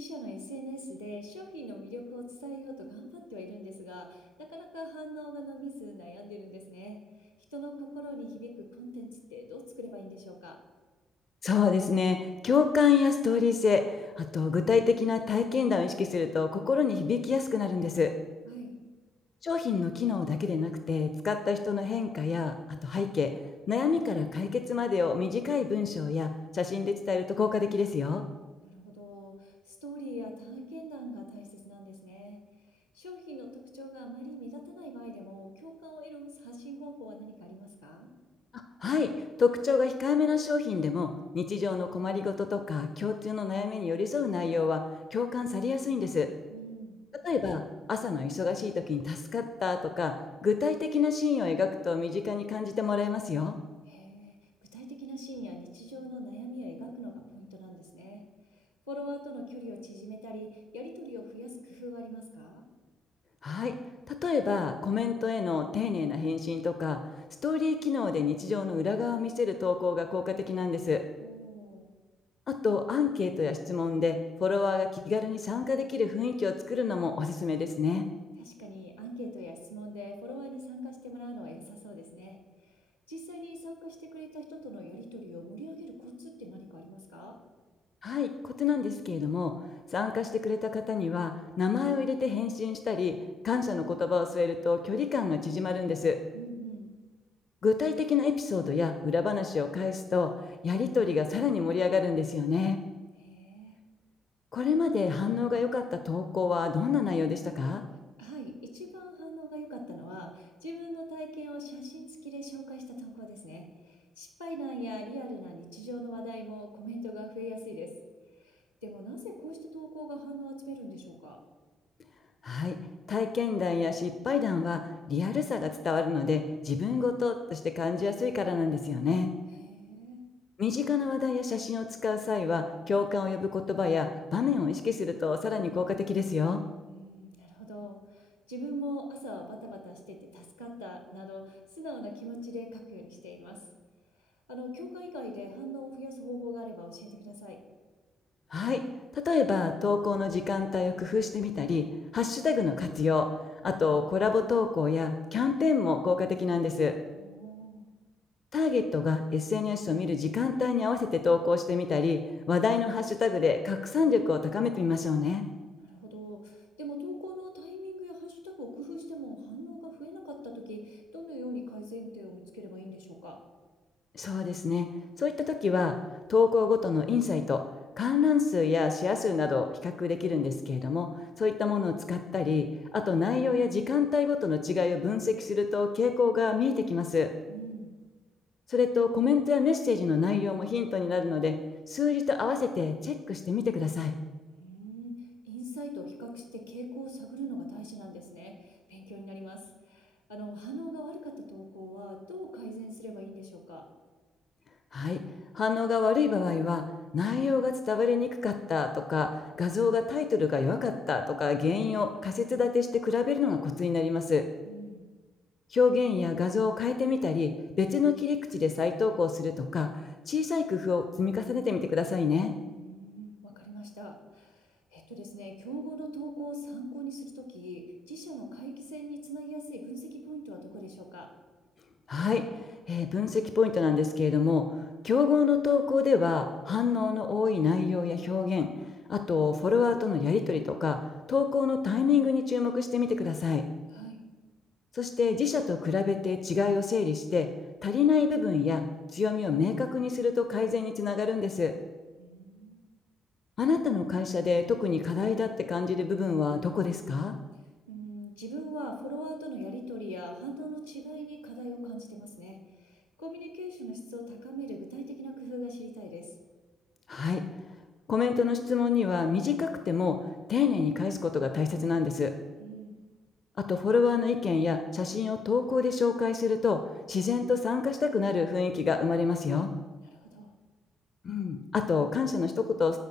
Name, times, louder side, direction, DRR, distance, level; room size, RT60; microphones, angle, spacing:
voice 1, 0.0-7.0 7.5-10.6 18.4-18.8 28.6-32.4 32.9-38.1 46.5-47.0 53.9-54.4 54.7-58.2 58.9-62.6 71.2-71.9 78.4-82.4 83.1-87.4 96.3-96.9 103.2-103.8 108.2-117.9 118.4-121.4 129.6-130.3 136.9-143.6 144.5-147.6 157.1-157.9 165.8-173.4 187.5-187.9 194.6-203.9 214.6-215.0 222.8-224.7 224.9-231.3 243.9-244.3 252.2-252.8 257.9-262.6 262.8-266.3 272.6-273.0 280.1-280.5, equal, 80° left, 4 dB, 0.8 m, -41 dB
voice 2, 11.4-18.1 19.4-22.5 22.8-23.3 23.7-28.2 38.8-39.1 39.4-44.8 45.1-46.3 47.2-47.6 47.9-50.1 50.4-53.6 63.4-63.8 64.1-67.0 67.4-71.0 72.5-78.1 88.0-89.5 89.9-93.2 93.4-96.2 97.6-100.3 100.6-102.8 104.5-107.8 122.4-122.8 123.1-129.3 130.6-136.6 148.5-148.8 149.1-153.3 153.6-156.9 158.5-162.2 162.5-165.4 174.1-174.9 175.2-176.0 176.3-177.6 178.0-187.3 188.7-191.6 191.9-194.1 204.9-205.2 205.5-206.9 207.1-214.5 215.7-219.9 220.3-222.5 232.1-234.6 235.0-238.7 239.1-241.0 241.3-243.7 244.9-247.5 247.8-248.8 249.1-251.7 253.6-257.3 267.1-267.4 268.1-270.2 270.5-272.3 273.6-276.8 277.1-279.7 281.2-283.0, left 5 dB, 45° left, 8 dB, 0.4 m, -27 dB
6.6 x 4.8 x 6.0 m, 1.3 s
figure-of-eight pair, 40°, 0 cm